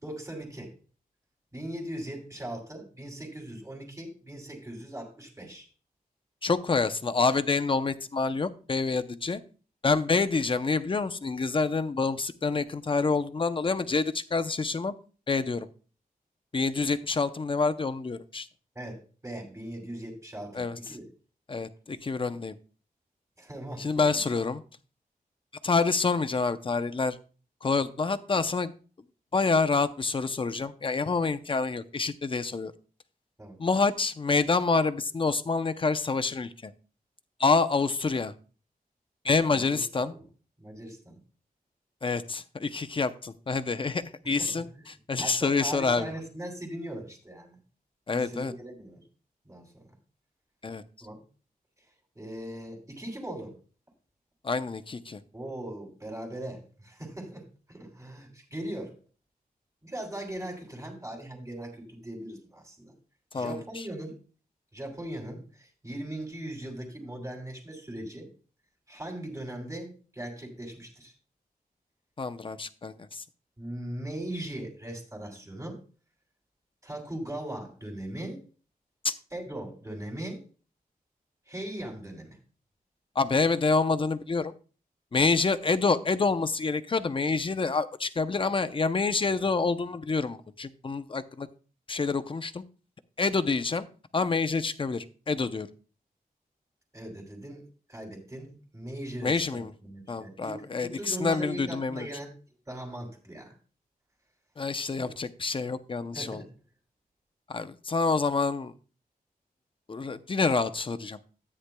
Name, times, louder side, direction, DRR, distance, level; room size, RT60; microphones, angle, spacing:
voice 1, 0.0-0.7 1.5-5.7 18.7-21.1 23.4-24.0 33.4-33.6 39.5-40.2 40.6-41.2 44.4-44.9 45.2-47.6 48.1-49.0 49.4-49.7 51.0-51.2 52.1-53.5 55.3-59.0 59.8-62.9 63.3-64.2 64.7-68.3 68.9-71.1 73.6-75.8 76.8-78.4 79.3-80.4 81.5-82.4 96.9-102.3 102.7-103.5 105.0-105.1 106.1-106.5, right 1 dB, 20° right, 0 dB, 2.9 m, -39 dB
voice 2, 6.4-9.4 9.8-14.9 15.3-15.7 16.5-18.5 20.5-20.8 21.5-22.6 23.8-24.6 25.6-27.2 27.6-28.7 29.3-32.7 33.6-36.7 37.4-38.3 39.2-40.1 42.0-46.1 48.1-48.5 50.6-50.8 54.4-55.2 63.3-63.6 72.2-73.2 79.0-79.1 83.2-84.5 85.1-91.5 91.9-92.6 93.2-93.8 94.1-95.7 99.2-99.7 100.1-102.1 104.6-106.4 107.5-108.7 109.9-111.2, left 4 dB, 35° left, 11 dB, 0.6 m, -27 dB
13.0 x 9.5 x 2.3 m, 0.37 s
wide cardioid pair, 125°, 15 cm